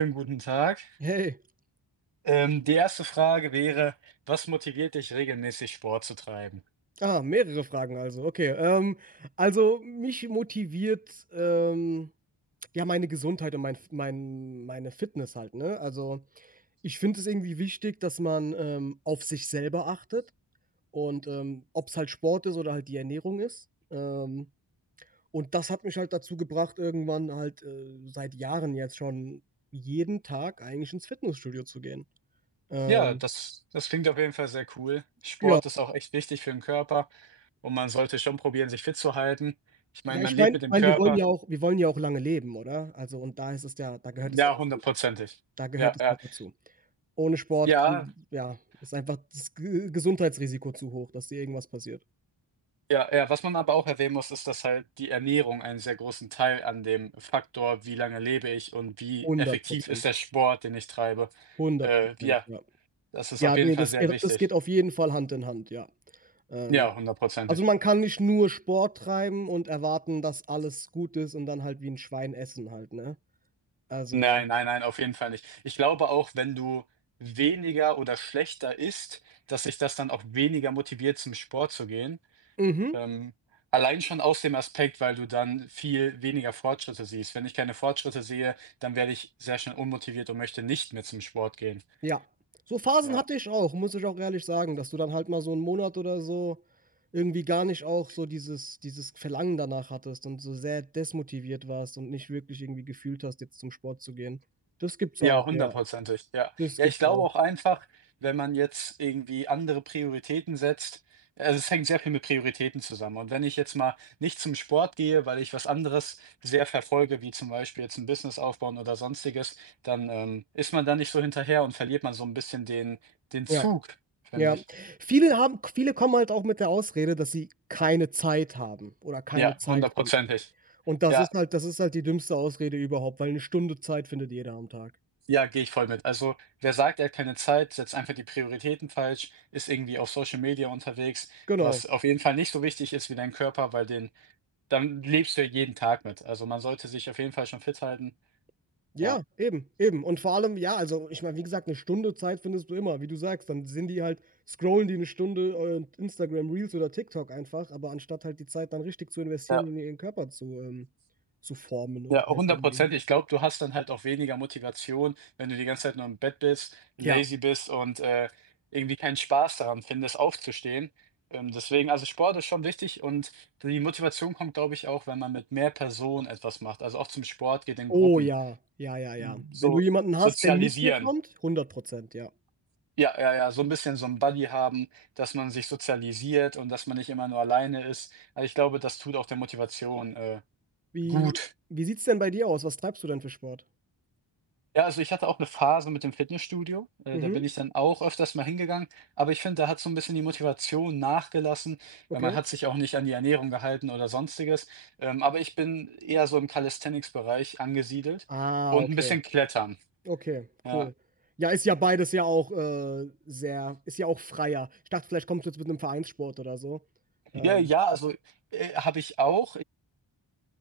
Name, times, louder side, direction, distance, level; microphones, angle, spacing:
voice 1, 0.0-0.9 2.2-3.9 4.3-6.5 32.9-35.9 36.1-37.1 37.6-39.5 40.0-41.2 44.2-45.4 45.8-46.4 47.7-48.0 52.9-61.3 61.8-62.4 63.1-64.4 66.7-67.6 74.1-76.8 77.2-79.2 79.5-82.2 82.9-83.3 83.7-91.8 93.1-93.2 105.2-106.5 106.8-107.8 108.2-111.0 111.4-123.0 123.3-123.8 124.3-124.6 129.4-130.5 131.1-131.3 135.3-136.4 136.6-144.1 144.7-148.1 149.0-149.2 159.5-159.7 162.1-168.3 168.7-170.9 171.3-178.3 179.2-179.8 180.2-181.1 183.0-190.4 191.1-191.5 194.7-208.2 208.7-209.8 210.6-210.9 217.3-218.2 218.5-219.6, right 8 dB, 70° right, 1.0 m, -28 dB
voice 2, 1.0-1.4 7.0-12.1 12.7-16.2 16.8-20.2 20.9-23.6 23.9-24.5 25.3-29.4 29.7-32.0 32.7-33.2 35.4-35.6 40.1-44.4 45.6-45.9 46.4-46.5 47.2-48.0 48.3-52.0 59.2-59.6 59.9-60.0 61.6-61.9 62.2-62.6 63.4-65.9 66.5-66.9 67.5-73.1 73.9-74.4 82.6-83.0 92.0-92.2 92.7-96.6 97.1-104.4 104.8-105.7 106.6-106.7 107.1-107.2 123.5-123.7 124.4-130.1 130.9-134.9 141.5-141.8 148.9-154.2 154.5-160.9 161.4-162.8 167.0-167.2 177.9-182.3 190.9-191.4 191.7-193.6 197.1-197.4 202.2-202.4 208.3-209.1 210.1-210.5 210.7-210.9 211.4-216.8 217.3-217.6, right 3 dB, 20° right, 0.7 m, -29 dB
wide cardioid pair, 75°, 46 cm